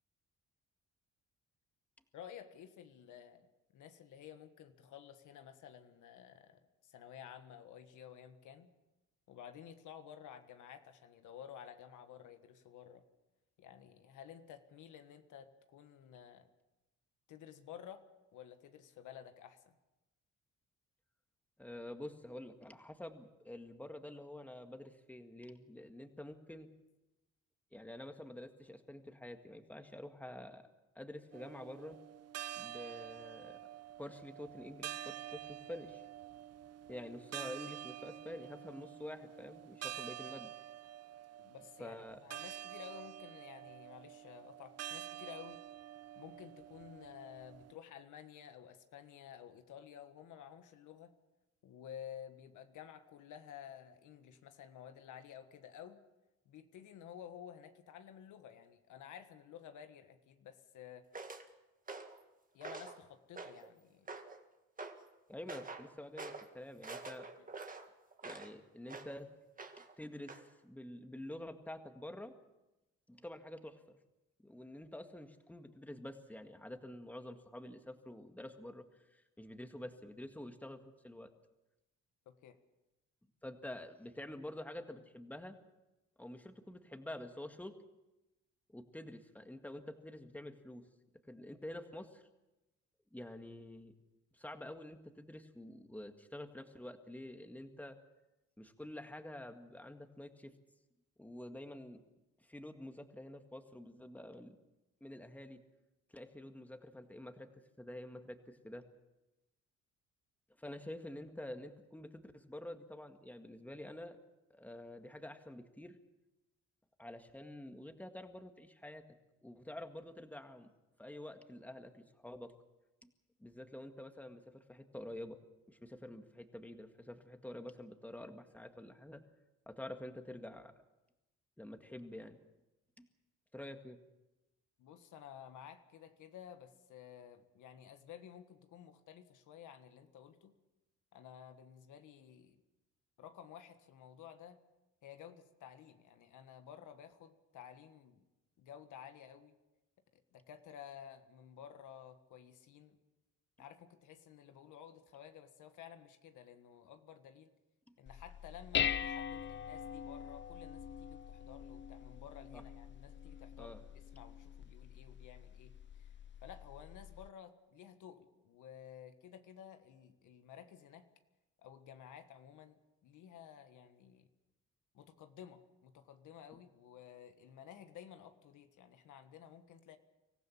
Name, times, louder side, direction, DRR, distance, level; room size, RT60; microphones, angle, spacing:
voice 1, 2.1-8.7 9.3-13.0 13.6-16.5 17.3-18.0 18.3-19.7 41.4-42.0 42.2-45.6 46.1-51.2 51.6-56.0 56.4-61.1 62.5-64.1 82.2-82.6 134.8-140.5 141.1-142.6 143.2-144.6 145.0-148.3 148.6-149.5 150.1-153.0 153.6-157.5 158.0-165.7 166.0-166.1 166.4-171.1 171.6-174.3 174.9-180.0, left 9 dB, 85° left, 8 dB, 1.6 m, -53 dB
voice 2, 21.6-26.7 27.7-30.7 31.0-32.0 32.6-33.6 34.0-36.0 36.9-40.5 41.8-42.2 65.3-67.3 68.2-69.3 70.0-72.4 73.1-74.0 74.4-78.8 79.1-81.3 83.4-85.6 86.2-87.8 88.7-90.9 91.3-92.2 93.1-93.9 94.3-98.0 98.6-100.5 101.2-102.0 102.4-104.6 105.0-105.6 106.1-107.5 107.8-108.9 110.6-114.2 114.5-116.0 117.0-119.0 119.4-120.7 121.0-122.5 123.0-123.1 123.4-125.4 125.7-129.2 129.7-130.7 131.6-132.4 133.0-133.1 133.5-134.0 157.9-158.0 162.5-162.6 163.6-163.8, left 1 dB, 5° left, 7 dB, 1.9 m, -48 dB
sound 1, 31.3-47.7, right 11 dB, 55° right, 0.7 m, -48 dB
sound 2, 61.1-61.5 61.9-62.2 62.6-63.0 63.4-63.7 64.1-64.4 64.8-65.0 65.5-65.9 66.2-66.5 66.8-68.5 68.9-69.2 69.6-69.9 70.3-70.5, right 3 dB, 25° right, 2.0 m, -47 dB
Dishes pots and pans, 158.1-167.3, left 9 dB, 40° left, 0.6 m, -42 dB
25.0 x 15.0 x 7.3 m, 0.99 s
cardioid pair, 90°, 30 cm